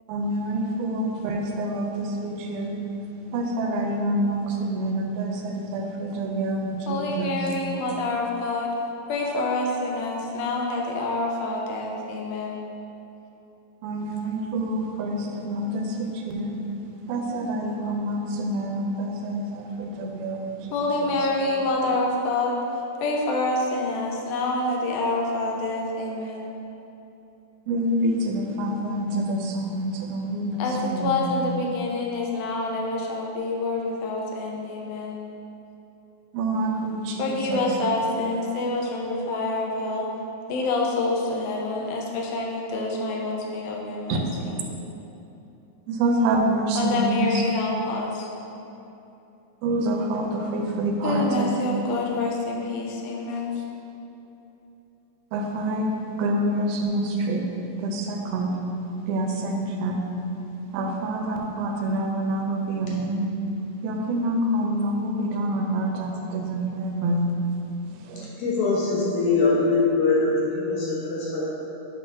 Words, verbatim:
Mindful resta tesluce, passarai oxygen senza frigidaire Holy Jesus. Mary, Mother of God, pray for us sinners, now and at the hour of our death. Amen. Mindful resta tesluce, passarai oxygen senza frigidaire Holy Mary, Mother of God, pray for us sinners, now and at the hour of our death. Amen. Glory be to the Father, to the Son, and to the Holy Spirit. As it was in the beginning, is now, and ever shall be, world without end. Amen. Lord, forgive us our sins, save us from the fire of hell, lead all souls to heaven, especially those who are most in need of your mercy. Mother Mary, help us. Those of God, the faithfully parted. Good mercy of God, rest in peace. Amen. The five glorious mystery, the second, the Ascension. Our Father, who art in heaven, hallowed be your name. Your kingdom come, your will be done on earth as it is in heaven. Give us this day our daily bread, and forgive us our trespasses,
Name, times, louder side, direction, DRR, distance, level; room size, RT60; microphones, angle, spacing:
voice 1, 0.1-2.8 3.3-7.3 13.8-16.6 17.1-20.7 21.0-21.1 27.7-31.2 36.3-37.7 44.1-44.2 45.9-47.4 49.6-51.5 55.3-55.9 56.2-57.5 57.8-58.6 59.1-60.1 60.7-63.3 63.8-67.2 67.8-68.3, right 1 dB, 80° right, 1 dB, 2.4 m, -27 dB
voice 2, 6.9-8.7 9.1-12.6 20.7-22.6 23.0-26.4 30.6-35.2 37.2-40.1 40.5-44.6 46.8-48.3 51.0-53.5, left 2 dB, 85° left, -1 dB, 2.6 m, -27 dB
voice 3, 68.4-71.4, left 3 dB, 65° left, -6 dB, 2.4 m, -22 dB
9.3 x 5.6 x 2.7 m, 2.9 s
omnidirectional pair, 4.2 m